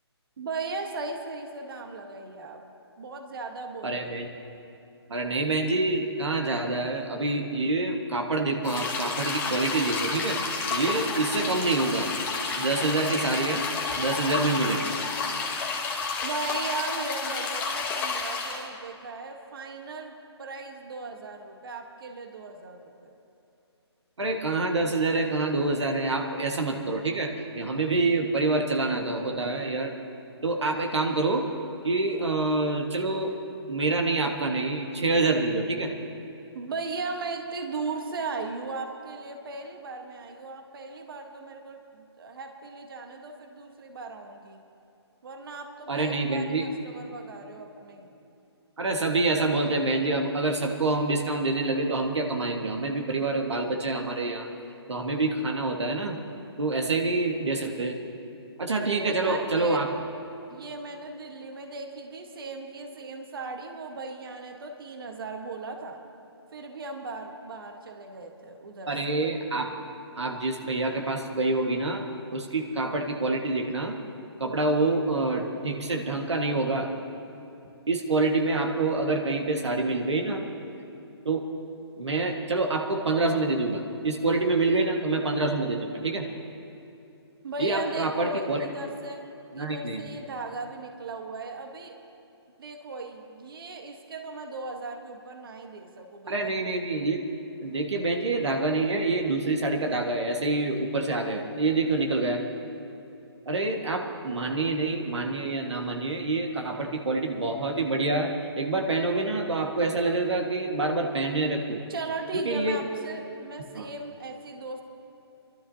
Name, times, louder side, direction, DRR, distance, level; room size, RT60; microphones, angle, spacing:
voice 1, 0.4-2.6 3.0-4.2 16.2-23.1 36.5-44.6 45.2-48.1 59.0-59.8 60.5-66.0 66.5-69.2 87.4-89.3 89.5-92.0 92.6-96.5 111.9-114.8, right 3 dB, 55° right, 4 dB, 1.3 m, -37 dB
voice 2, 3.8-4.3 5.1-10.4 10.7-12.1 12.5-13.6 14.0-14.9 24.2-27.3 27.5-29.9 30.4-31.4 31.8-33.3 33.7-35.9 45.9-46.6 48.8-54.5 54.9-56.2 56.6-57.9 58.6-59.9 68.9-69.7 70.2-74.0 74.4-76.9 77.9-80.4 81.2-81.4 82.0-86.3 87.6-88.7 89.5-90.0 96.3-97.3 97.6-102.4 103.4-108.3 108.6-111.8 112.4-112.8 113.7-113.9, right 2 dB, 90° right, 2 dB, 1.7 m, -26 dB
sound 1, 8.6-18.7, left 4 dB, 10° left, 0.9 m, -31 dB
28.5 x 12.5 x 2.8 m, 2.9 s
hypercardioid pair, 160°, 14 cm